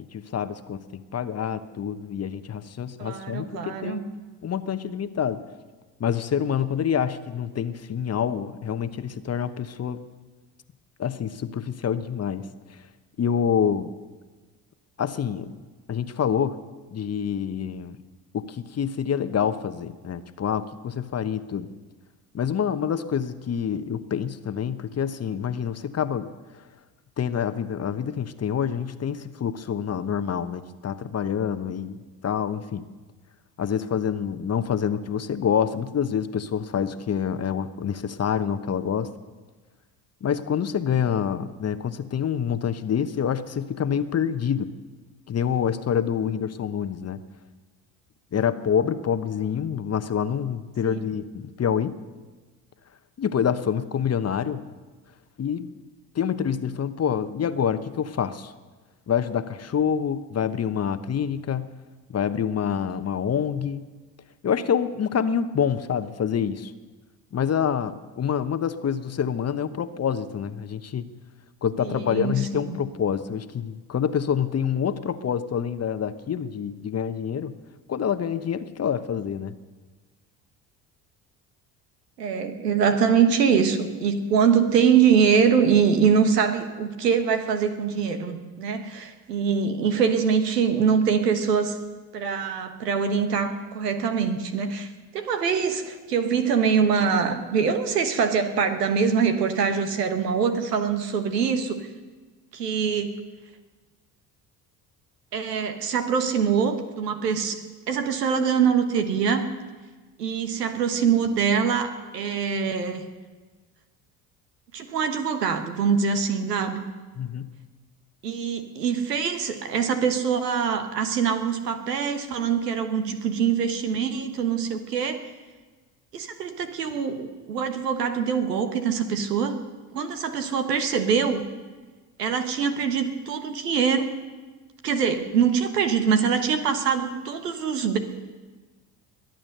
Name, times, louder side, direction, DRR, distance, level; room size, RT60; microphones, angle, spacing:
voice 1, 0.0-4.0 4.4-5.4 6.0-10.0 11.0-12.8 13.2-13.9 15.0-15.6 15.9-16.6 16.9-18.0 18.3-21.7 22.3-26.3 27.2-32.8 33.6-39.1 40.2-44.7 45.3-47.2 48.3-52.0 53.2-54.6 55.4-55.8 56.1-58.5 59.1-61.7 62.1-63.8 64.4-66.7 67.3-71.1 71.6-77.6 77.9-79.5 117.2-117.5, left 8 dB, 30° left, 11 dB, 1.0 m, -27 dB
voice 2, 3.0-4.0 50.8-51.0 71.8-72.8 82.2-91.8 92.1-101.9 102.5-103.2 105.3-107.6 107.9-109.5 110.2-113.0 114.7-116.8 118.2-125.3 126.1-129.6 129.9-131.5 132.2-134.1 134.8-138.0, right 6 dB, 90° right, 7 dB, 1.4 m, -24 dB
22.0 x 8.8 x 6.7 m, 1.3 s
hypercardioid pair, 60°, 47 cm